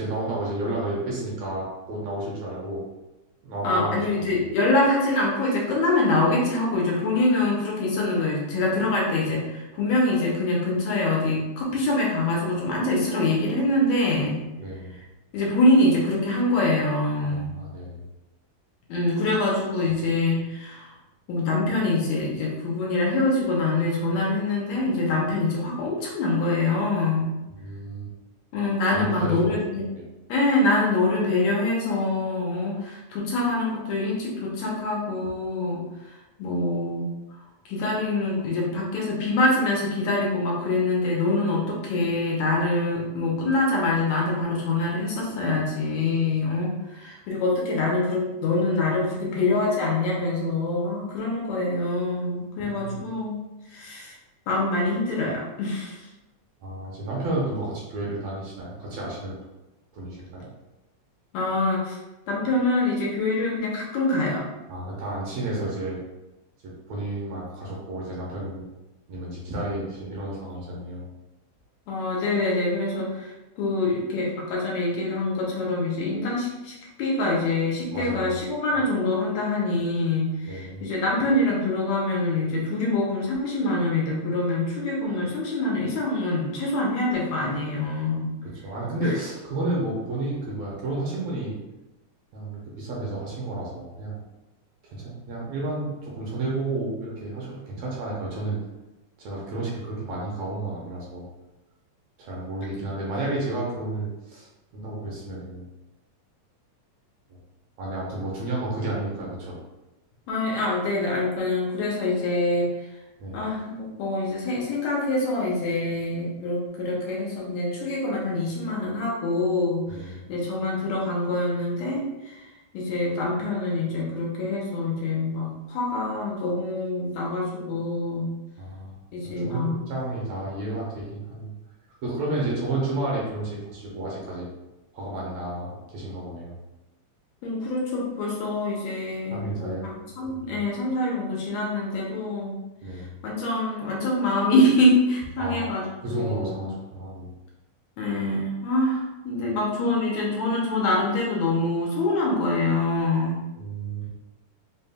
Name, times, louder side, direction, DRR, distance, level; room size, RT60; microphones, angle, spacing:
voice 1, 0.0-2.8 3.4-4.3 14.6-14.9 17.2-18.0 27.5-28.1 28.9-29.8 52.6-53.0 56.6-59.4 59.9-60.5 64.7-66.0 66.6-68.6 69.1-71.1 77.9-78.3 80.4-80.9 88.4-91.6 92.3-94.2 94.8-98.6 99.2-101.3 102.2-104.5 104.7-105.7 107.8-109.6 113.2-113.5 119.9-120.3 128.6-128.9 129.2-131.5 132.0-134.5 134.9-136.6 139.3-139.9 140.4-140.6 142.8-143.1 145.4-145.7 146.0-147.3 153.6-154.1, right 2 dB, 70° right, -4 dB, 1.9 m, -31 dB
voice 2, 3.6-14.4 15.3-17.5 18.9-20.9 21.3-27.3 28.5-29.8 30.3-35.8 36.4-37.1 37.7-53.4 53.7-54.2 54.5-56.1 61.3-62.0 62.3-64.5 71.9-88.3 89.0-89.1 110.3-112.7 113.3-122.4 122.7-128.4 129.1-129.8 137.4-139.9 140.2-142.6 143.2-146.7 148.0-153.4, left 2 dB, 75° left, -2 dB, 1.9 m, -25 dB
5.3 x 3.1 x 2.2 m, 1.0 s
omnidirectional pair, 3.5 m